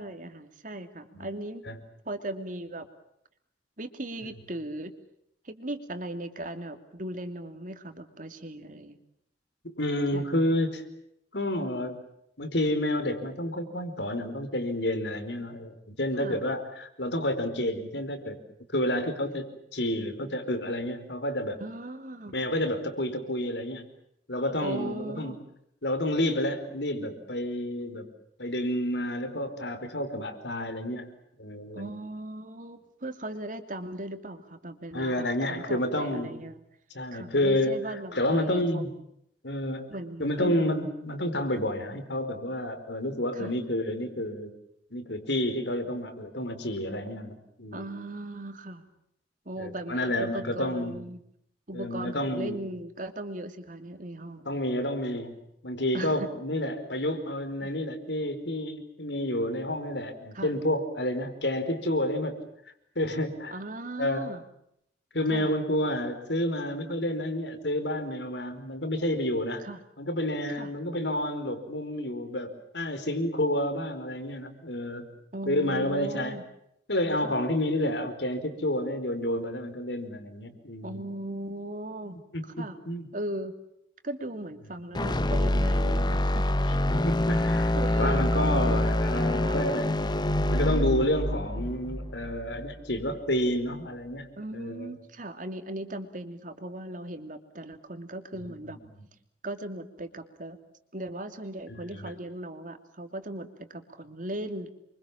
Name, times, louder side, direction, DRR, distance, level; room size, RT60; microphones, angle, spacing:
voice 1, 0.0-1.6 2.0-2.9 3.8-4.9 5.4-9.0 10.1-10.2 16.2-16.4 21.6-22.3 24.6-25.4 31.7-36.6 37.1-38.9 39.9-40.9 43.3-43.5 47.7-48.8 49.4-51.2 51.7-54.6 55.9-56.2 57.6-57.7 60.3-60.5 63.5-64.4 65.3-65.5 69.6-69.8 70.5-70.7 75.3-76.4 77.2-77.4 80.8-82.2 82.6-82.8 83.1-83.5 84.0-86.5 87.7-88.2 89.4-89.6 94.4-98.8 99.4-100.6 100.9-104.7, right 1 dB, 50° right, 7 dB, 2.8 m, -38 dB
voice 2, 9.6-10.8 11.3-12.1 12.4-18.4 18.7-21.6 22.3-23.8 24.3-25.4 25.8-28.1 28.4-31.1 31.4-31.9 34.9-36.4 36.9-37.8 38.1-38.9 39.4-39.9 40.2-44.5 44.9-47.9 49.6-51.0 51.7-52.6 54.4-55.4 55.6-62.4 62.9-63.6 64.0-64.3 65.1-69.6 70.0-75.1 75.5-76.4 76.9-81.0 82.3-83.1 87.0-90.0 90.5-94.9 98.6-98.8 101.7-102.1, left 1 dB, 80° left, 8 dB, 4.8 m, -30 dB
sound 1, 84.9-93.1, left 1 dB, 25° left, 1.2 m, -26 dB
29.0 x 24.5 x 7.4 m, 0.76 s
head